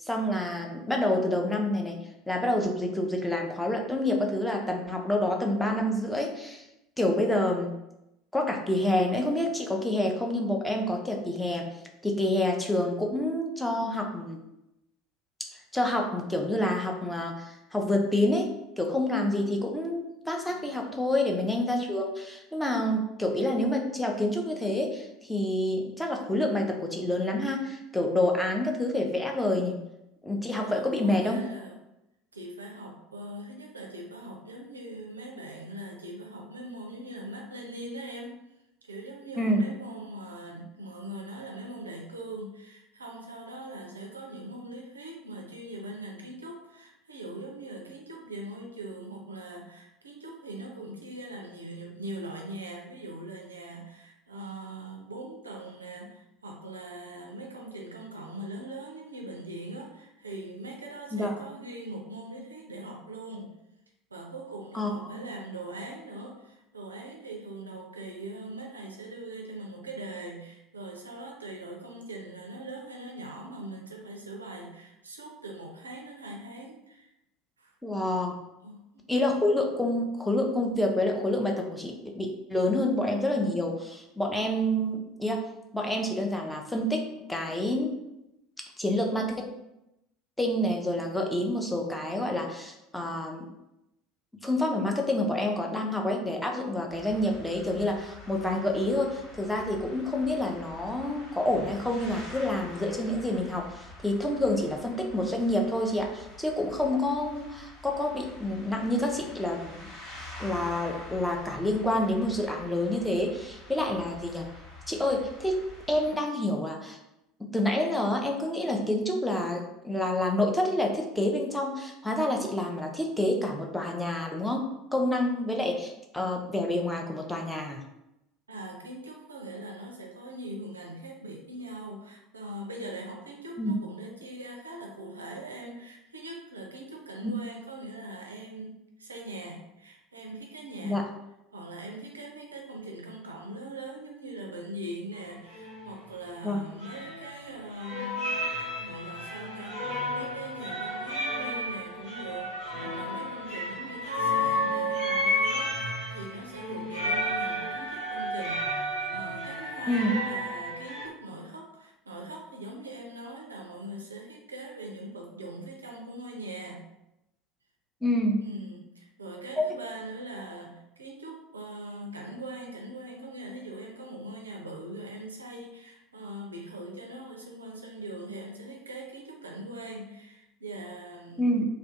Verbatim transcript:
Xong là bắt đầu từ đầu năm này này là bắt đầu dục dịch dục dịch làm khóa luận tốt nghiệp các thứ, là tầm học đâu đó tầm ba năm rưỡi. Kiểu bây giờ có cả kỳ hè nữa, không biết chị có kỳ hè không, nhưng bọn em có kiểu kỳ hè. Thì kỳ hè trường cũng cho học cho học kiểu như là học à, học vượt tiến ấy, kiểu không làm gì thì cũng vác xác đi học thôi để mà nhanh ra trường. Nhưng mà kiểu ý là nếu mà trèo kiến trúc như thế thì chắc là khối lượng bài tập của chị lớn lắm ha, kiểu đồ án các thứ phải vẽ vời. Chị học vậy có bị mệt không? Là chị phải học, ờ, thứ nhất là chị phải học giống như mấy bạn, là chị phải học mấy môn giống như là Mác Lênin đó em, kiểu giống như Ừ. là mấy môn mà mọi người nói là mấy môn đại cương. Không, sau đó là sẽ có những môn lý thuyết mà chuyên về bên ngành kiến trúc, ví dụ giống như là kiến trúc về môi trường, hoặc là kiến trúc thì nó cũng chia ra làm nhiều nhiều, nhiều loại nhà, ví dụ là nhà uh, bốn tầng nè, hoặc là mấy công trình công cộng mà lớn lớn giống như bệnh viện á, thì mấy cái đó sẽ Dạ. có riêng một môn lý thuyết để học luôn. Và cuối cùng thì Ờ. còn phải làm đồ án nữa. Đồ án thì thường đầu kỳ ờ, mấy thầy sẽ đưa ra cho mình một cái đề, rồi sau đó tùy loại công trình là nó lớn hay nó nhỏ mà mình sẽ phải sửa bài suốt từ một tháng đến hai tháng. Wow. Ờ, Ý là khối lượng công khối lượng công việc với lại khối lượng bài tập của chị bị, bị lớn hơn bọn em rất là nhiều. Bọn em yeah, bọn em chỉ đơn giản là phân tích cái chiến lược marketing này, rồi là gợi ý một số cái gọi là à, phương pháp về marketing mà bọn em có đang học ấy để áp dụng vào cái doanh nghiệp đấy, kiểu như là một vài gợi ý thôi. Thực ra thì cũng không biết là nó có ổn hay không, nhưng mà cứ làm dựa trên những gì mình học. Thì thông thường chỉ là phân tích một doanh nghiệp thôi chị ạ, chứ cũng không có có có bị nặng như các chị là là là cả liên quan đến một dự án lớn như thế. Với lại là gì nhỉ, chị ơi, thế em đang hiểu là từ nãy đến giờ em cứ nghĩ là kiến trúc là là là nội thất hay là thiết kế bên trong, hóa ra là chị làm là thiết kế cả một tòa nhà đúng không, công năng với lại ờ, vẻ bề ngoài của một tòa nhà à? À, kiến trúc có nghĩa là nó sẽ có nhiều ngành khác biệt với nhau. Ờ, bây giờ đại học kiến trúc Ừ. nó cũng đã chia ra khá là cụ thể đó em. Thứ nhất là kiến trúc cảnh quan, có nghĩa là em xây nhà, em thiết kế nhà, Dạ. hoặc là em thiết kế mấy cái công trình công cộng lớn lớn giống như là bệnh viện nè, hoặc là Vâng. mấy cái ờ, gọi là sao ta, mấy cái nhà văn hóa thiếu nhi nè cũng được, hoặc là mấy công trình giống như khách sạn nè, hồ bơi á, thì nó sẽ thuộc về bên trong ngành của kiến trúc công trình. Ờ, cái thứ Ừ. hai đó là kiến trúc nội thất. Nội thất thì giống như em nói là mọi người sẽ thiết kế về những vật dụng phía trong của ngôi nhà. Ừ. Ừ. Rồi cái thứ ba nữa là kiến trúc ờ, cảnh quan. Cảnh quan có nghĩa là ví dụ em có một ngôi nhà bự rồi em xây ờ, biệt thự cho nó ở xung quanh sân vườn, thì em sẽ thiết kế kiến trúc cảnh quan. Và Ừ.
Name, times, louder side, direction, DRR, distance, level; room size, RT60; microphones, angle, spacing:
voice 1, 0.0-2.0 2.3-6.6 7.0-7.7 8.3-11.7 12.0-14.4 15.7-18.5 18.8-29.8 30.2-31.4 39.4-39.6 61.1-61.3 64.7-65.2 77.8-78.4 79.1-85.4 85.7-87.0 87.3-87.9 88.8-89.5 90.4-93.5 94.4-109.9 110.4-114.5 114.9-115.6 115.9-117.0 117.4-127.8 133.6-133.8 137.2-137.3 140.8-141.0 146.4-146.6 159.9-160.1 168.0-168.4 169.6-169.7 181.4-181.6, left 1 dB, 5° left, 1 dB, 0.4 m, -28 dB
voice 2, 20.5-20.9 30.6-31.8 32.3-38.4 38.8-63.6 64.1-77.1 77.6-77.7 78.6-79.1 128.5-141.0 141.5-148.4 148.8-166.9 168.4-181.5, right 1 dB, 80° right, 1 dB, 0.4 m, -41 dB
sound 1, 96.9-116.1, left 2 dB, 65° left, 1.2 m, -47 dB
sound 2, 145.2-145.3 145.5-145.9 146.8-147.5 147.8-161.1, left 1 dB, 85° left, 1.0 m, -32 dB
2.5 x 2.2 x 2.4 m, 0.88 s
figure-of-eight pair, 70°, 0 cm